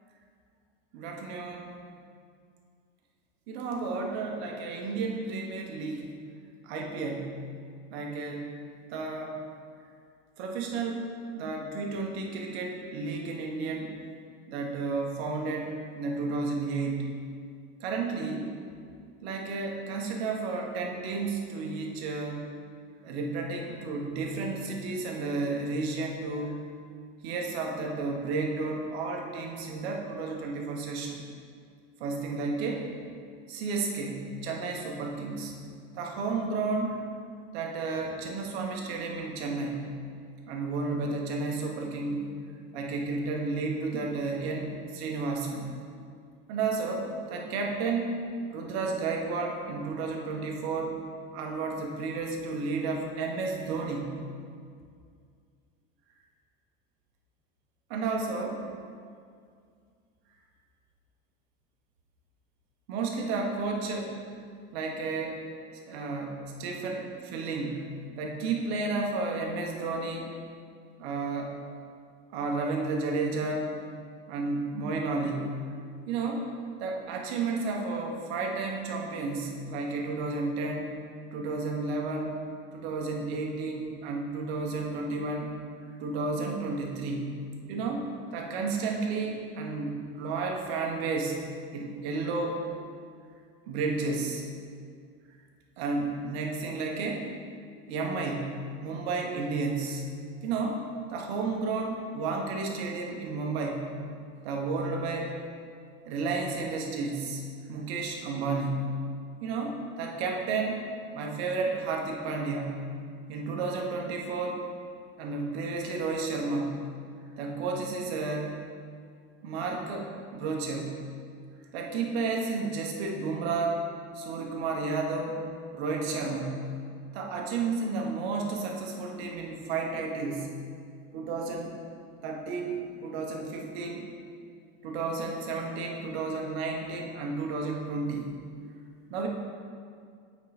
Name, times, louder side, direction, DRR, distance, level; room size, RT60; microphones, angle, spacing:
voice 1, 0.9-1.7 3.5-6.1 6.6-7.5 7.9-8.5 8.9-9.4 10.4-13.9 14.5-17.1 17.8-18.5 19.2-22.5 23.0-26.6 27.2-31.2 32.0-32.9 33.5-35.6 35.9-37.0 37.5-40.0 40.5-42.3 42.7-45.7 46.5-48.2 48.5-51.0 51.3-54.2 57.9-58.7 62.9-64.2 64.7-65.4 65.7-70.3 71.0-71.5 72.3-73.8 74.3-75.7 76.1-76.5 76.8-80.9 81.3-82.4 82.7-85.6 86.0-87.4 87.7-91.4 91.7-92.7 93.7-94.5 95.8-97.3 97.9-100.1 100.4-100.8 101.1-103.9 104.4-105.4 106.0-109.0 109.4-110.9 111.1-112.9 113.3-114.7 115.2-116.9 117.4-118.6 119.4-121.1 121.7-123.9 124.1-125.5 125.7-126.7 127.1-130.5 131.1-131.8 132.2-134.1 134.8-138.3 139.1-139.3, right 3 dB, 80° right, 1 dB, 1.3 m, -32 dB
8.3 x 4.7 x 4.2 m, 2.2 s
cardioid pair, 155°, 31 cm